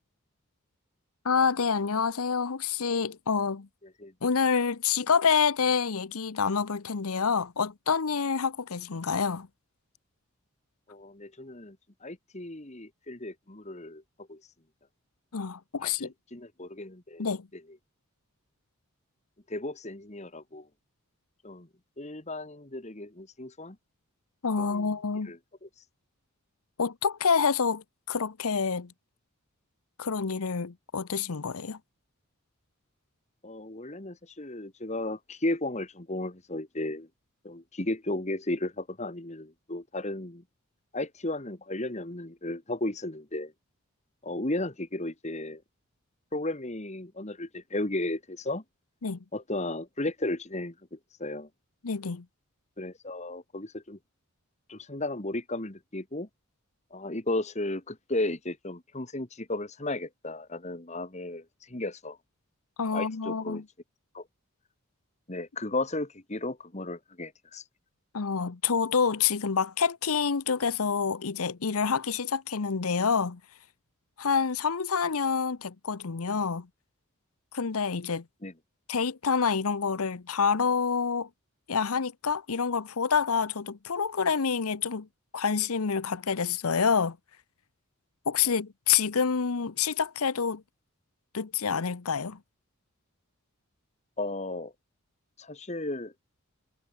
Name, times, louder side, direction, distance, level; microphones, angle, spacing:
voice 1, 1.2-3.7 4.2-9.5 15.3-16.1 17.2-17.5 24.4-25.3 26.8-28.9 30.0-31.8 49.0-49.2 51.8-52.2 62.8-63.6 68.1-73.4 74.2-76.7 77.5-78.2 78.9-81.3 81.7-85.1 85.3-87.2 88.3-90.6 91.3-92.4, left 6 dB, 75° left, 0.8 m, -27 dB
voice 2, 10.9-11.8 12.0-14.0 14.3-14.4 15.8-17.6 19.5-20.7 21.4-21.7 22.0-23.8 24.6-24.9 25.2-25.7 33.4-37.1 37.4-40.4 40.9-43.5 44.2-45.6 46.3-48.6 49.3-51.5 52.8-54.0 54.7-56.3 56.9-62.2 62.9-63.6 64.1-64.2 65.3-67.6 78.4-78.5 94.2-94.7 95.4-96.1, left 2 dB, 30° left, 1.6 m, -34 dB
head